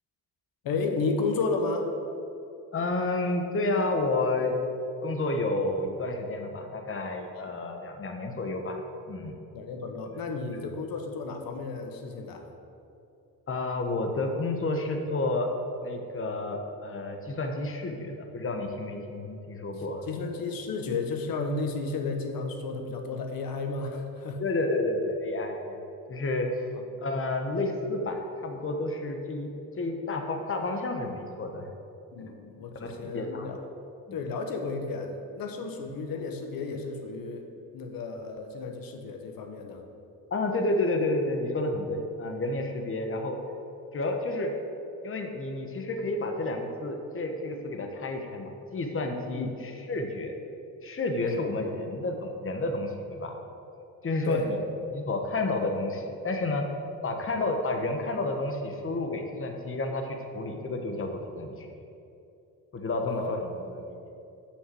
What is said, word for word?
哎，你工作了吗？嗯，对啊，我工作有一段时间了吧，大概呃两两年左右吧。嗯，两年左右。那你这工作是做哪方面的事情的？啊、我的工作是做那个呃计算机视觉的，不知道你听没听听说过？计算机视觉，就像类似于现在经常说的比较多的 A I 吗？对对对对对，A I 就是呃类似吧，差不多都是这一这一大方大方向是没错的，嗯，我之可能理解上。前了，对，了解过一点。那是不是属于人脸识别，也是属于那个呃计算机视觉这方面呢？啊，对对对对对对对，你说的很对啊，人脸识别，然后主要就是因为你你其实可以把这两个字这这个词给它拆一拆嘛，计算机嗯，视觉，视觉是我们人的东人的东西，对吧？就是说对，你你所看到的东西，但是呢，把看到把人看到的东西输入给计算机，让它去处理，这个就叫做计算机视觉。不知道这么说你能不能理解？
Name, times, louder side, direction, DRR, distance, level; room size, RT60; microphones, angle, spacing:
voice 1, 0.6-1.9 7.3-7.5 9.5-12.5 20.0-24.4 26.7-26.9 32.1-33.6 34.1-37.5 37.7-39.8 49.3-49.6 51.3-51.5 54.2-54.6 63.0-63.7, left 3 dB, 75° left, 4 dB, 1.3 m, -33 dB
voice 2, 2.7-4.6 5.0-8.8 9.1-9.3 13.5-15.5 15.8-20.0 24.4-25.8 26.1-26.5 27.0-31.7 32.7-33.6 34.1-34.2 40.3-43.4 43.9-44.5 45.0-50.3 50.8-53.4 54.0-54.6 54.9-56.7 57.0-61.7 62.7-64.0, left 2 dB, 35° left, 4 dB, 1.2 m, -30 dB
6.6 x 6.3 x 7.6 m, 2.7 s
cardioid pair, 70°, 35 cm